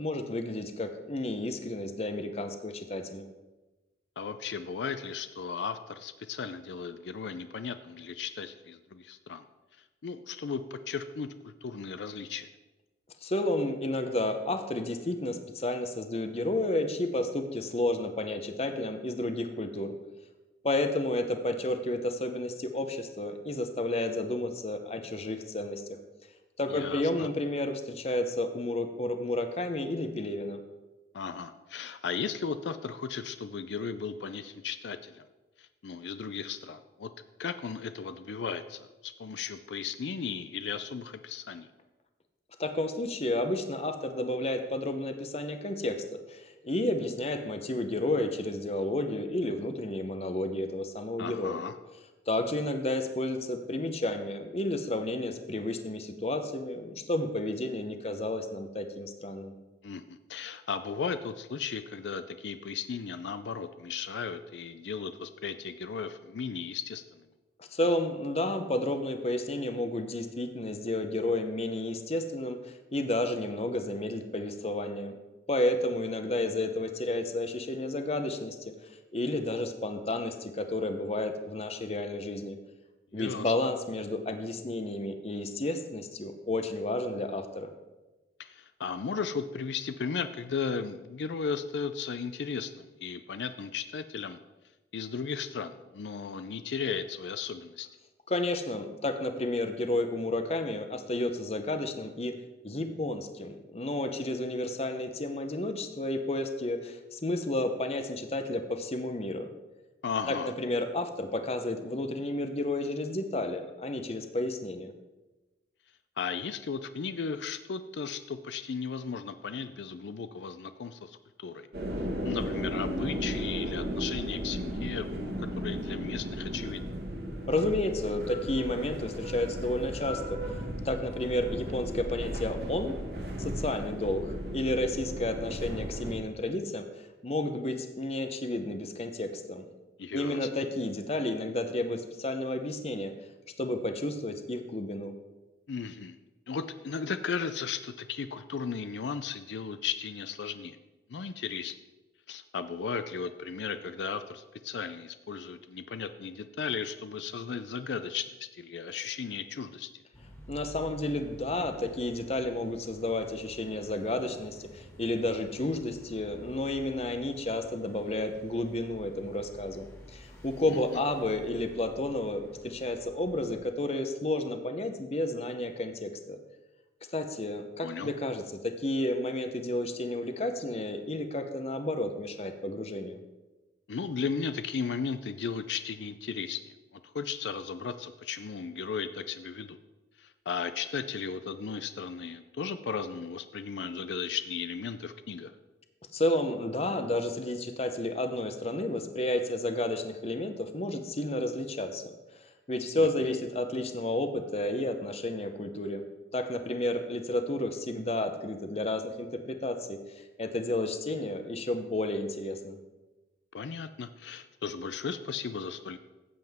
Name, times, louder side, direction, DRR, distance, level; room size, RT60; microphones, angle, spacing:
voice 1, 0.0-3.3 13.2-19.9 20.6-26.0 26.6-30.6 42.6-51.6 52.3-59.5 67.6-75.2 75.5-78.7 79.1-82.6 83.1-87.7 98.3-102.3 102.6-109.5 110.3-114.9 127.5-130.4 130.8-132.9 133.4-136.8 137.2-139.7 140.1-143.1 143.6-145.1 160.5-176.4 177.1-183.2 196.1-202.1 202.7-206.0 206.3-212.8, left 1 dB, 35° left, 8 dB, 0.8 m, -31 dB
voice 2, 4.2-9.4 10.0-12.5 26.7-27.3 31.1-35.2 35.6-37.1 37.4-41.7 51.2-51.8 59.8-67.3 83.2-83.5 88.4-94.4 94.9-97.9 110.0-110.5 116.2-121.7 122.2-126.8 140.0-140.5 145.7-146.2 146.5-150.8 151.1-151.7 152.3-159.9 170.7-171.0 177.8-178.1 183.9-189.8 190.2-195.5 203.0-203.4 213.5-216.0, left 6 dB, 80° left, 11 dB, 0.4 m, -36 dB
sound 1, 121.7-136.2, equal, 60° right, 1.7 m, -35 dB
sound 2, 160.1-173.6, equal, 15° left, 2.0 m, -51 dB
14.5 x 7.7 x 3.6 m, 1.1 s
head